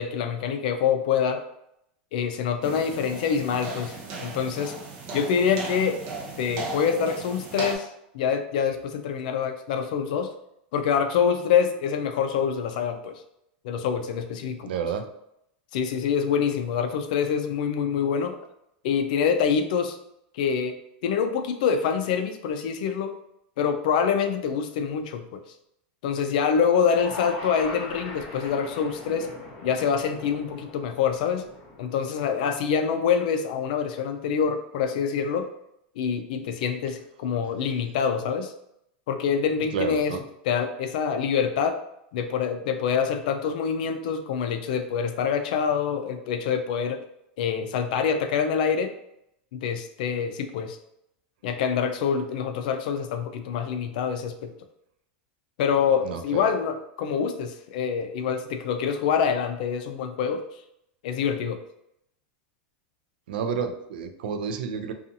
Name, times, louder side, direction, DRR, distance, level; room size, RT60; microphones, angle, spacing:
voice 1, 0.0-1.4 2.1-4.7 5.1-6.0 6.4-7.9 8.1-10.3 10.7-13.1 13.6-14.7 15.7-18.4 18.8-20.0 20.3-20.8 21.0-23.1 23.6-25.4 26.0-29.3 29.6-31.4 31.8-35.5 36.0-38.5 39.1-40.1 40.4-41.8 42.1-47.0 47.4-48.9 49.5-50.8 51.4-54.5 55.6-60.4 61.0-61.6, left 7 dB, 60° left, 6 dB, 0.4 m, -25 dB
sound 1, 2.6-7.8, right 3 dB, 40° right, 0.6 m, -36 dB
voice 2, 14.6-15.0 39.7-40.2 56.0-56.4 63.3-64.9, right 6 dB, 85° right, 7 dB, 0.4 m, -30 dB
sound 2, 26.8-33.1, left 2 dB, 40° left, 0.8 m, -41 dB
2.6 x 2.3 x 2.7 m, 0.78 s
supercardioid pair, 170°, 5 cm